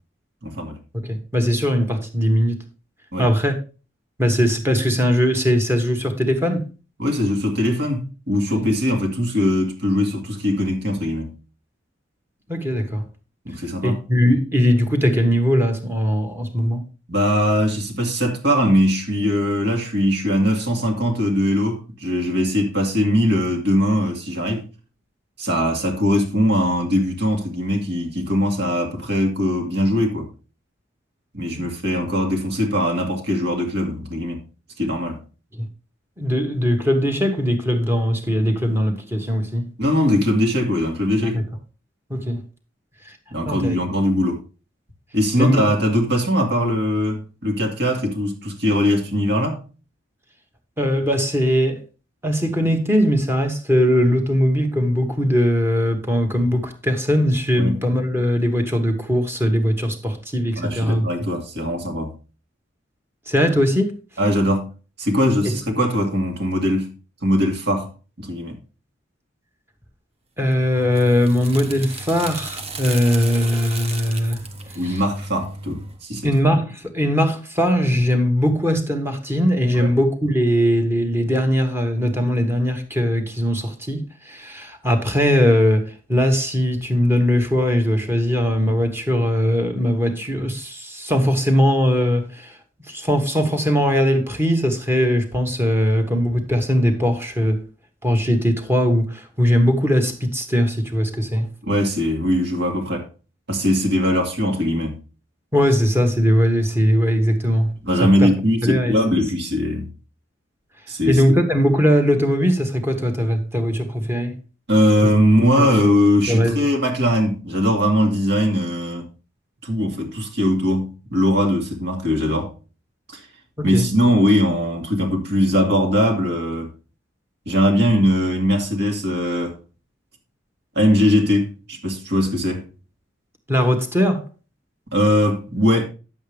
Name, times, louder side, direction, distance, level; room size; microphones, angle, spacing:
voice 1, 0.4-0.8 3.1-3.3 7.0-11.3 13.5-14.0 17.1-24.6 25.4-30.3 31.3-34.4 34.8-35.2 39.8-41.4 43.3-44.4 45.1-49.6 57.6-57.8 60.6-62.1 64.2-64.7 65.0-66.9 67.2-67.9 68.2-68.6 74.7-76.3 79.7-79.9 101.6-103.1 103.5-105.0 107.8-109.9 110.9-111.2 114.7-119.1 119.6-122.5 123.1-123.2 123.6-126.7 127.5-129.6 130.8-132.6 134.9-135.9, equal, 60° right, 2.2 m, -20 dB
voice 2, 0.9-2.6 3.2-3.5 4.2-6.7 8.5-8.7 12.5-13.0 13.8-16.9 31.5-31.7 35.6-35.7 36.2-39.7 41.3-41.4 42.1-42.4 43.0-43.1 43.5-43.8 45.4-45.7 50.8-51.8 52.2-61.1 63.3-64.0 65.4-65.5 70.4-74.4 74.8-75.0 76.2-92.6 92.9-97.6 98.0-101.5 105.5-107.7 108.0-108.3 108.6-108.9 111.1-114.3 115.6-115.7 116.3-116.6 123.6-123.9 133.5-134.3, equal, 15° right, 1.5 m, -20 dB
sound 1, 70.5-76.0, right 3 dB, 30° right, 1.1 m, -35 dB
9.8 x 7.9 x 3.4 m
head